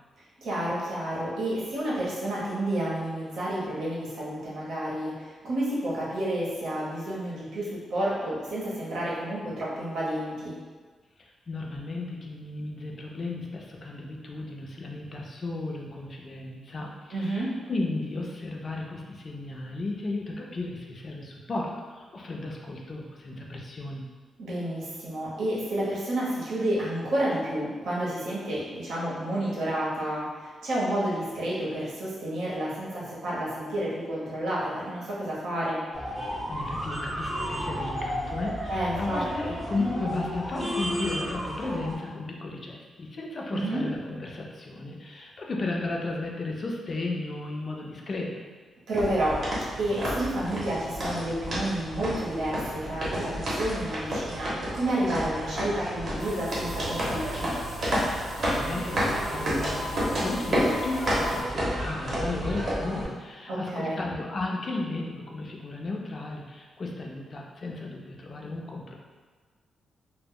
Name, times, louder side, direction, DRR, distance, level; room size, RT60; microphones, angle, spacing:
voice 1, 0.2-10.6 17.1-17.6 24.4-35.8 38.7-39.5 43.5-43.8 48.9-57.5 63.5-64.0, right 1 dB, 85° right, -7 dB, 0.8 m, -30 dB
voice 2, 11.2-24.0 36.5-48.5 58.1-68.9, left 2 dB, 40° left, -1 dB, 0.4 m, -34 dB
sound 1, 35.9-42.0, equal, 10° right, 0.6 m, -33 dB
sound 2, 48.9-63.0, equal, 50° right, 0.7 m, -30 dB
sound 3, 56.2-61.4, left 1 dB, 80° left, 0.6 m, -38 dB
2.1 x 2.0 x 3.6 m, 1.5 s
cardioid pair, 125°, 0 cm